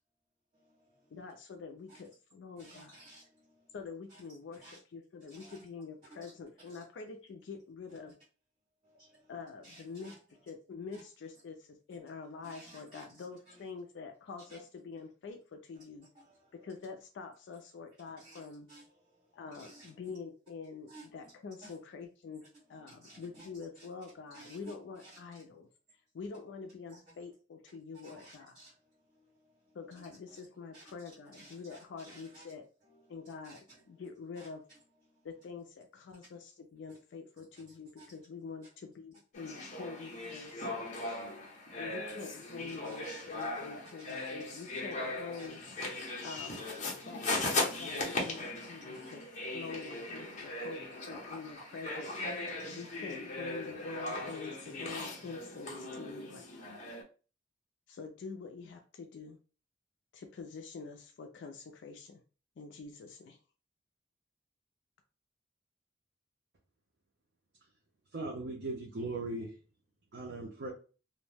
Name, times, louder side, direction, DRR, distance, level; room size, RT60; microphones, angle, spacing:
voice 1, 0.5-1.2 1.9-2.0 2.5-3.8 4.1-4.2 4.5-4.8 5.2-5.7 6.1-6.3 6.6-6.8 7.9-8.0 8.8-9.3 9.6-10.1 10.9-11.0 11.9-12.1 12.4-13.7 14.5-14.6 15.7-15.8 16.1-16.7 18.1-20.2 20.9-21.3 21.6-21.8 22.5-23.9 24.3-25.2 26.8-27.1 27.9-30.4 30.7-30.9 31.2-32.4 32.8-34.1 34.3-34.5 35.0-35.3 36.9-37.0 37.4-38.1 41.7-41.8 42.7-43.3 44.0-44.3 45.4-45.8 46.7-46.8 47.7-49.1 49.8-49.9 50.4-50.5 52.1-53.0, right 2 dB, 25° right, -10 dB, 1.1 m, -57 dB
voice 2, 1.1-3.0 3.7-8.1 9.3-10.1 10.5-16.1 16.6-18.7 19.3-25.7 26.1-28.5 29.7-32.6 33.1-34.6 35.2-40.9 41.8-45.6 46.2-49.2 49.5-56.8 57.9-59.4 60.1-62.2 62.6-63.4, left 5 dB, 70° left, 4 dB, 0.3 m, -46 dB
sound 1, 39.3-57.0, left 2 dB, 40° left, 0.7 m, -38 dB
voice 3, 68.1-69.5 70.1-70.7, right 2 dB, 60° right, -2 dB, 0.6 m, -38 dB
2.6 x 2.0 x 3.3 m, 0.36 s
head